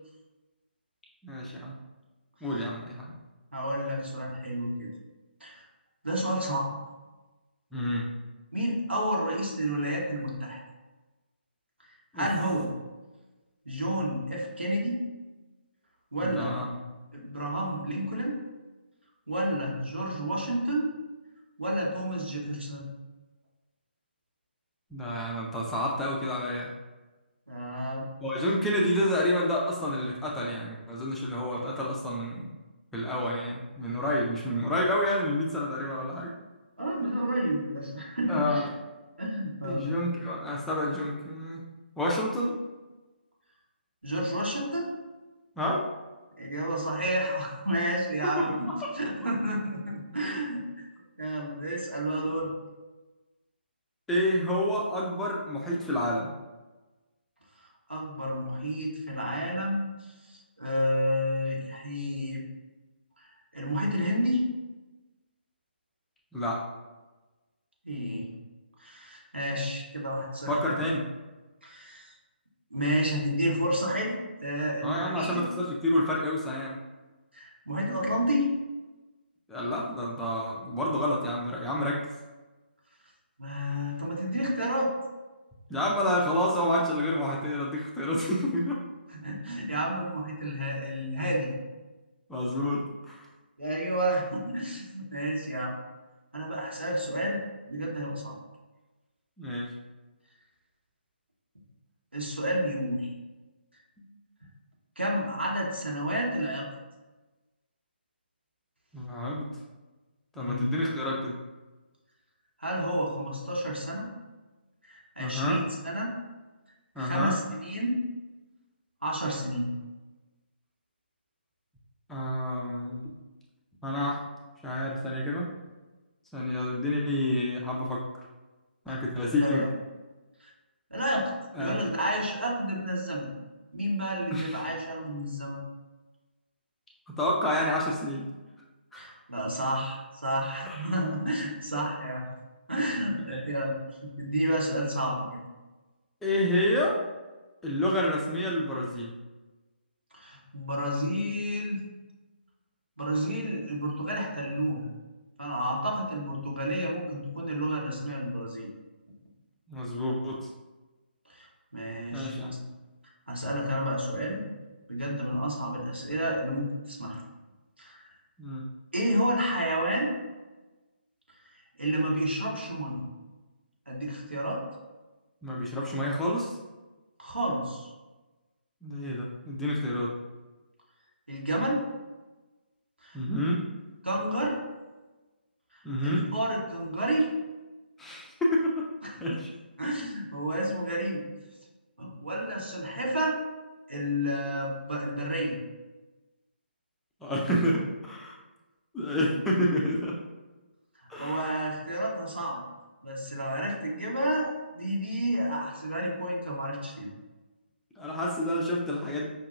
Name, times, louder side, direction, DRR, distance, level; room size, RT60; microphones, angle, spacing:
voice 1, 1.2-1.7 2.4-3.1 7.7-8.1 12.1-12.3 16.2-16.8 24.9-26.7 28.2-32.5 32.9-36.3 38.3-38.7 39.6-41.6 42.0-42.6 45.6-45.9 48.2-48.9 52.1-52.2 54.1-56.3 66.3-66.6 70.5-71.0 74.8-76.8 79.5-82.0 85.7-88.8 92.3-93.3 99.4-99.7 108.9-109.5 110.3-111.4 115.2-115.6 117.0-117.4 122.1-123.1 123.8-124.2 124.6-125.5 126.3-128.0 128.9-129.6 131.5-131.9 134.3-134.6 137.2-138.2 138.9-139.1 140.7-140.9 143.3-143.4 146.2-147.0 147.6-149.1 159.7-160.5 162.1-162.6 168.4-168.6 175.4-176.6 178.8-180.1 183.1-183.6 185.8-186.3 188.0-188.9 189.2-189.5 197.2-198.4 198.9-200.1 201.1-201.5 208.0-209.3, left 1 dB, 5° left, -3 dB, 0.4 m, -29 dB
voice 2, 3.5-4.9 5.4-5.6 6.0-6.7 8.5-10.6 12.1-12.7 13.6-15.0 16.1-16.5 17.1-18.3 19.3-20.9 21.6-22.9 27.5-28.1 36.8-38.7 39.2-39.9 44.0-44.9 46.4-48.7 48.9-50.6 51.2-52.5 57.9-59.9 60.3-62.4 63.2-64.5 67.8-68.3 68.8-70.8 71.6-72.1 72.7-74.2 74.4-75.5 77.3-78.5 83.4-84.9 89.1-91.5 93.6-95.7 96.3-97.4 97.7-98.4 102.1-103.1 105.0-106.7 110.3-110.7 112.6-114.1 114.8-116.1 117.0-118.0 119.0-119.7 129.4-129.7 130.4-130.5 130.9-131.3 131.6-133.3 133.7-135.6 139.0-142.2 142.7-143.7 144.0-145.4 150.1-151.8 153.0-154.9 155.4-158.7 161.3-161.5 161.7-162.6 163.3-164.4 164.9-167.2 167.8-168.0 168.9-170.1 171.8-173.0 173.9-174.6 177.2-177.9 181.3-181.9 183.0-183.2 184.0-184.6 186.0-187.3 189.0-189.2 189.8-191.2 192.0-193.4 193.9-195.6 201.2-202.6 203.0-207.1, equal, 85° right, -3 dB, 1.0 m, -30 dB
5.1 x 2.7 x 2.4 m, 1.2 s
figure-of-eight pair, 145°, 6 cm